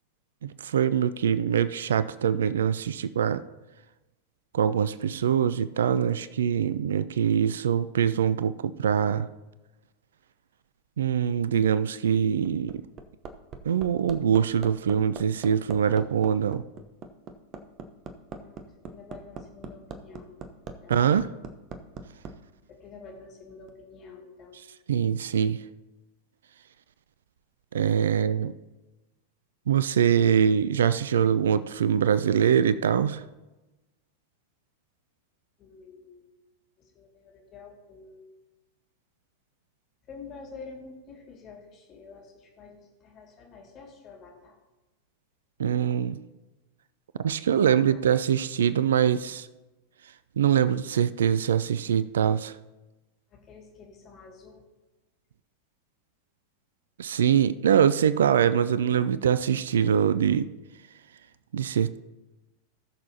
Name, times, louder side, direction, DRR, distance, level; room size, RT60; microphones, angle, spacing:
voice 1, 0.4-3.4 4.5-9.3 11.0-12.9 13.6-16.6 20.9-21.3 24.9-25.6 27.7-28.5 29.7-33.2 45.6-46.2 47.2-49.5 50.4-52.6 57.0-60.5 61.5-62.0, right 8 dB, 65° right, 15 dB, 0.3 m, -23 dB
Hammer, 12.4-22.3 23.7-23.8, right 5 dB, 35° right, 0.9 m, -41 dB
voice 2, 18.4-20.3 20.6-21.0 22.7-24.6 35.6-36.3 36.8-38.3 40.1-44.6 47.6-48.0 53.3-54.6, left 4 dB, 30° left, 0 dB, 2.2 m, -48 dB
18.5 x 6.5 x 2.8 m, 1.1 s
figure-of-eight pair, 90°, 0 cm